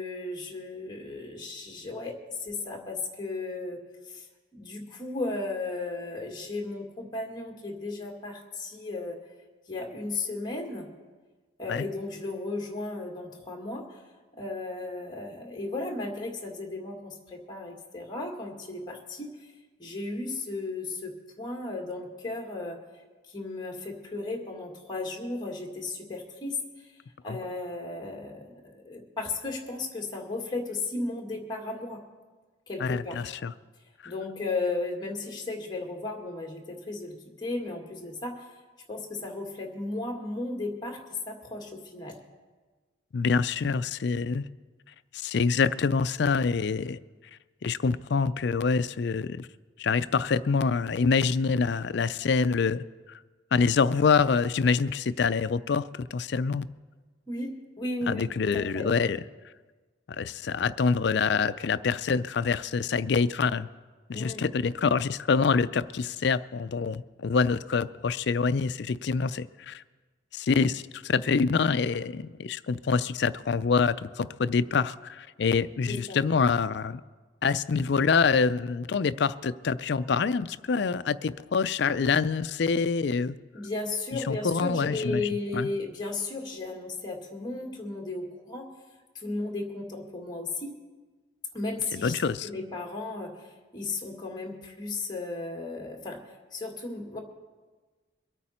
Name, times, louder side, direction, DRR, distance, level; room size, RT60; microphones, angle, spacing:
voice 1, 0.0-4.3 4.5-9.2 9.7-10.9 11.6-14.0 14.3-19.3 19.8-22.8 23.3-26.9 27.2-32.0 32.7-33.2 34.1-38.5 38.9-41.0 41.3-42.2 57.3-57.5 57.8-58.9 64.1-64.5 75.9-76.2 83.5-88.7 89.1-90.7 91.5-96.2 96.5-97.2, left 2 dB, 20° left, 0 dB, 1.9 m, -35 dB
voice 2, 32.8-33.5 34.0-34.1 43.1-44.5 45.1-47.0 47.6-49.5 49.8-52.8 53.5-56.7 58.1-59.2 60.1-63.7 64.1-69.8 70.3-77.0 77.4-83.4 84.3-85.7 91.9-92.5, left 5 dB, 60° left, 14 dB, 0.4 m, -26 dB
23.5 x 9.1 x 4.3 m, 1.3 s
head